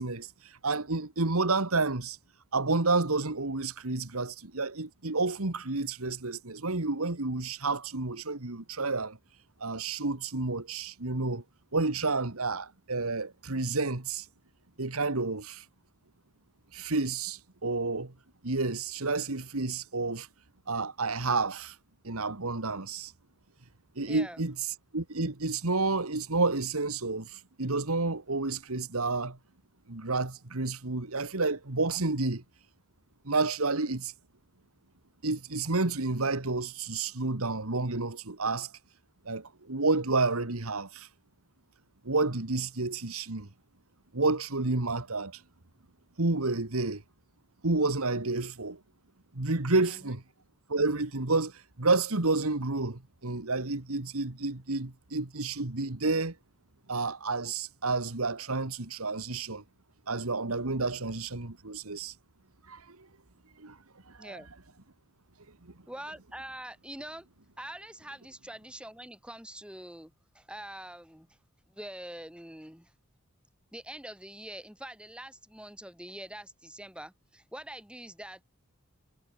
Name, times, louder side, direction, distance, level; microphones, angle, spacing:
voice 1, 0.0-2.2 2.5-9.2 9.6-11.4 11.7-14.3 14.8-15.6 16.7-18.1 18.4-20.3 20.7-21.8 22.0-23.1 24.0-24.5 24.9-29.4 29.9-32.4 33.3-34.1 35.2-38.7 39.3-41.1 42.0-43.5 44.1-45.4 46.2-47.0 47.6-48.8 49.4-50.2 50.7-56.3 56.9-59.6 60.1-62.1 62.7-63.0 63.6-63.8 64.2-64.4, right 3 dB, 90° right, 1.9 m, -30 dB
voice 2, 24.1-24.4 49.8-50.1 64.2-64.5 65.9-67.3 67.6-71.3 71.7-72.9 73.7-78.4, right 1 dB, 5° right, 5.9 m, -44 dB
head